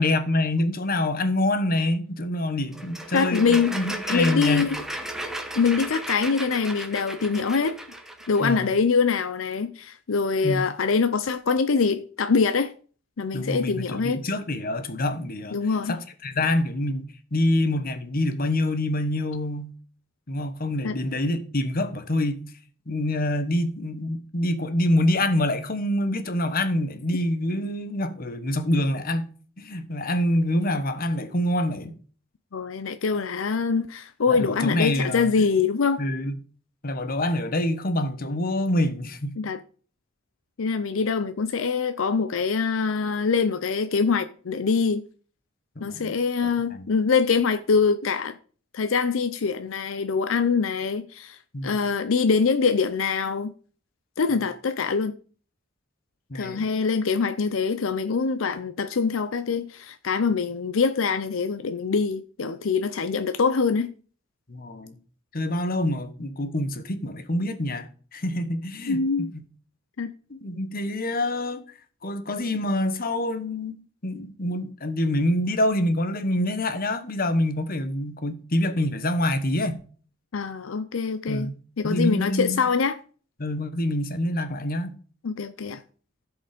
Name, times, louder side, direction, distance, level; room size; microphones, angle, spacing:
voice 1, 0.0-4.7 8.4-8.7 10.4-10.6 13.3-15.6 15.9-19.7 20.3-22.4 22.9-29.3 29.6-31.9 34.3-35.5 36.0-36.3 36.8-39.4 45.8-46.1 46.7-46.9 51.5-51.8 56.3-56.6 64.5-64.9 65.3-69.4 70.3-71.6 72.0-73.7 74.0-79.8 81.3-81.6 81.8-82.6 83.4-84.9, left 1 dB, 45° left, 1.2 m, -26 dB
sound 1, 2.7-8.4, right 1 dB, 5° right, 1.1 m, -34 dB
voice 2, 3.1-3.7 4.1-4.8 5.6-7.8 8.3-12.7 13.2-14.2 15.5-15.9 20.8-20.9 32.5-36.0 39.4-39.6 40.6-45.0 45.8-48.4 48.7-53.5 54.2-55.1 56.3-63.9 68.9-69.3 70.0-70.1 80.3-81.5 81.8-83.0 85.2-85.8, left 5 dB, 80° left, 0.6 m, -24 dB
15.0 x 5.3 x 5.1 m
head